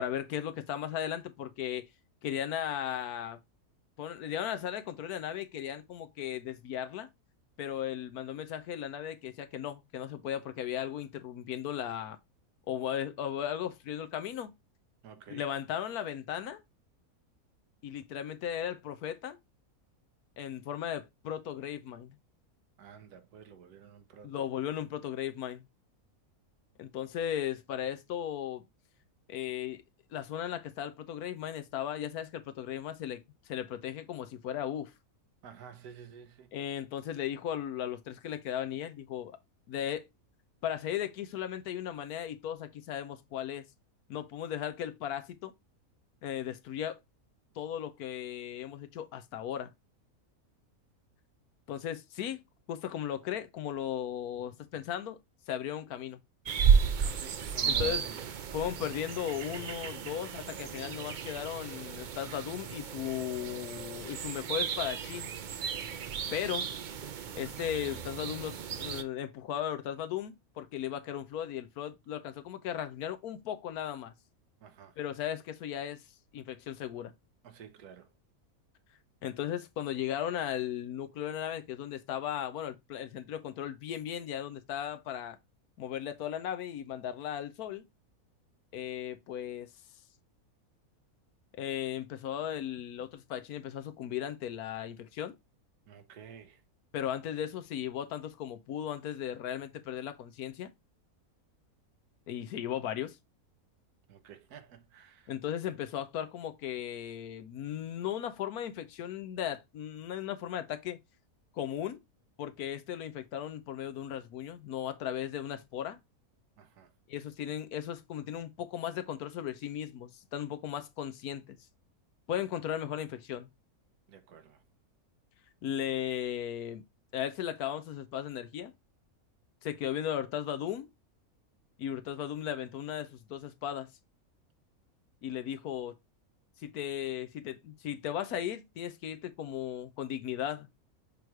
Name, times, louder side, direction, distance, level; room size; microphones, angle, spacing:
voice 1, 0.0-1.9 2.2-3.4 4.0-7.1 7.6-12.2 12.7-14.5 15.3-16.6 17.8-19.4 20.4-22.1 24.2-25.6 26.8-28.6 29.3-29.8 30.1-34.9 36.5-39.4 39.7-40.1 40.6-43.7 44.1-45.5 46.2-47.0 47.5-49.7 51.7-52.4 52.7-55.2 55.5-56.2 57.7-58.1 58.5-65.3 66.3-66.7 67.3-74.1 75.0-76.1 76.3-77.1 79.2-85.4 85.8-87.8 88.7-89.7 91.6-95.4 96.9-100.7 102.3-103.2 105.3-111.0 111.5-112.0 112.4-116.0 117.1-121.6 122.3-123.5 125.6-126.8 127.1-128.7 129.6-130.9 131.8-133.9 135.2-135.9 136.6-140.7, left 10 dB, 80° left, 1.2 m, -36 dB
voice 2, 15.0-15.4 22.8-24.4 35.4-36.5 57.0-58.4 74.6-75.0 77.4-78.1 95.9-96.6 104.1-105.3 116.6-116.9 124.1-124.6, right 8 dB, 90° right, 1.4 m, -51 dB
sound 1, 56.5-69.0, right 7 dB, 70° right, 0.4 m, -33 dB
6.7 x 3.1 x 4.6 m
omnidirectional pair, 1.6 m